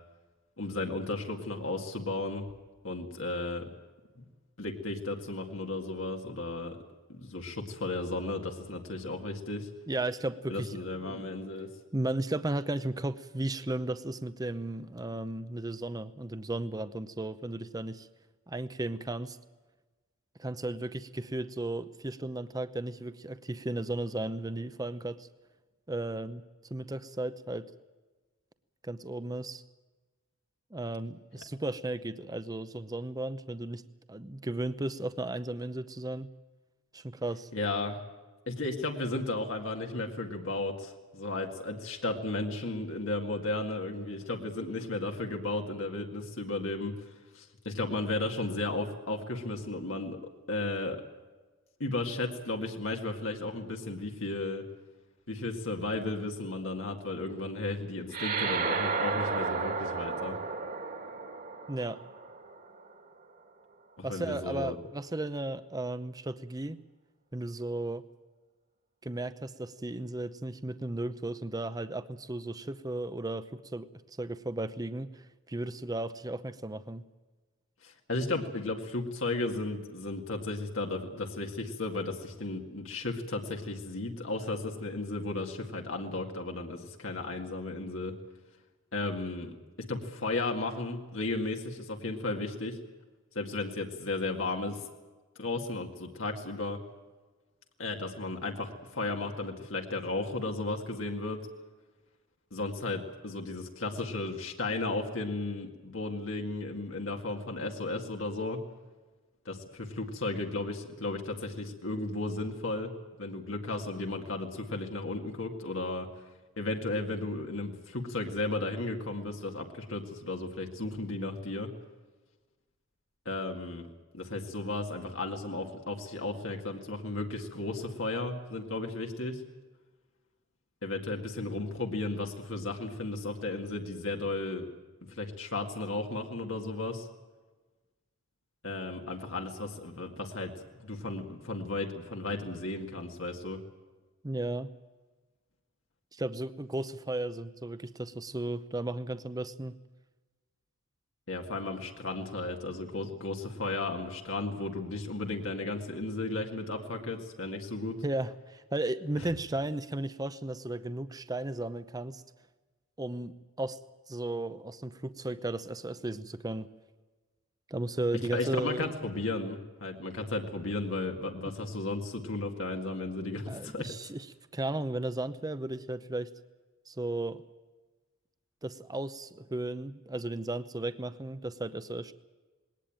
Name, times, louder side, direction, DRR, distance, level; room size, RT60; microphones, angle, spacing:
voice 1, 0.6-2.5 2.8-3.7 4.2-4.3 4.6-6.8 7.1-9.7 10.5-11.7 37.5-38.0 38.5-50.2 50.5-51.0 51.8-54.6 55.3-60.4 64.0-64.8 77.8-88.1 88.9-89.5 89.9-92.8 93.3-94.9 95.4-96.8 97.8-101.4 102.5-108.6 109.5-112.9 113.2-116.1 116.6-121.7 123.3-123.9 124.1-129.4 130.8-134.7 135.1-137.1 138.6-143.6 151.3-158.0 159.2-159.3 168.3-173.9, left 2 dB, 75° left, 2 dB, 2.2 m, -34 dB
voice 2, 9.9-11.3 11.9-18.1 18.5-19.4 20.4-25.3 25.9-26.4 26.7-27.7 28.8-29.6 30.7-33.8 34.1-36.3 36.9-37.5 61.7-62.0 64.0-66.8 67.3-68.1 69.0-73.9 74.2-77.0 144.2-144.7 146.1-149.7 158.0-162.2 163.0-163.8 164.1-166.7 167.7-168.9 173.5-174.3 174.5-176.3 176.9-177.4 178.6-182.1, right 2 dB, 20° right, 13 dB, 0.7 m, -35 dB
sound 1, 58.1-62.9, right 4 dB, 45° right, 2.4 m, -33 dB
20.5 x 18.5 x 8.9 m, 1.3 s
head